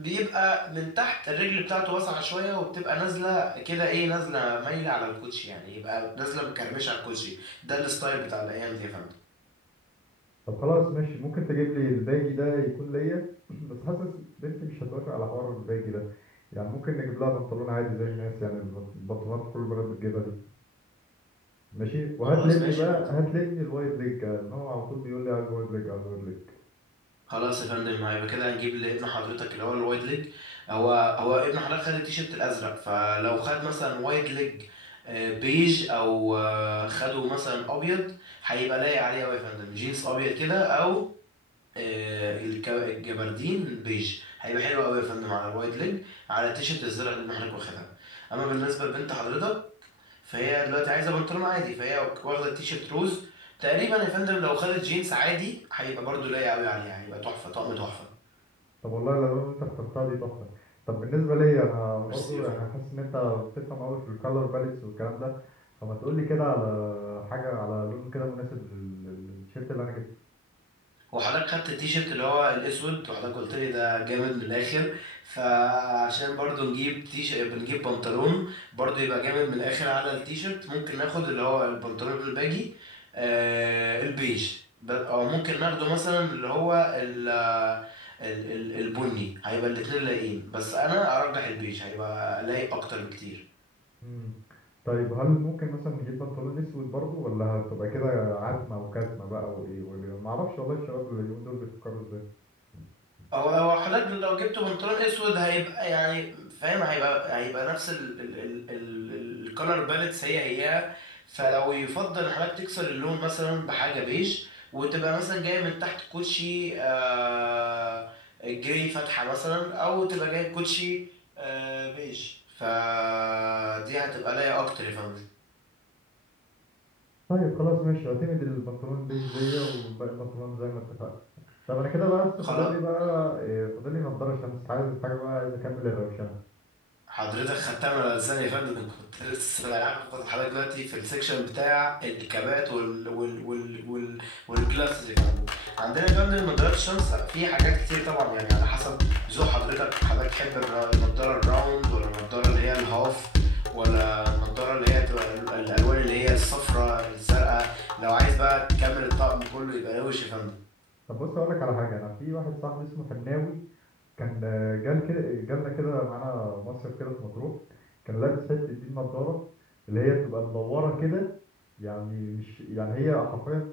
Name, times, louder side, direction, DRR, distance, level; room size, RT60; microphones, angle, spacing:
voice 1, 0.0-9.1 22.3-23.0 27.3-41.0 41.8-49.6 50.1-58.1 62.1-62.7 71.1-93.4 103.3-121.0 121.4-125.2 129.1-129.8 132.4-132.7 137.1-160.5, left 1 dB, 20° right, 0 dB, 7.4 m, -28 dB
voice 2, 10.5-13.2 13.5-14.1 14.4-16.0 16.5-20.3 21.7-26.3 58.8-65.3 65.8-70.0 94.0-94.3 94.8-102.2 102.7-102.8 127.3-131.1 131.7-136.3 161.1-163.6 164.2-167.5 168.1-169.4 169.9-171.3 171.8-173.6, left 1 dB, 5° left, -2 dB, 5.8 m, -29 dB
sound 1, 144.6-159.5, equal, 90° left, 3.4 m, -24 dB
18.0 x 15.0 x 4.2 m, 0.37 s
head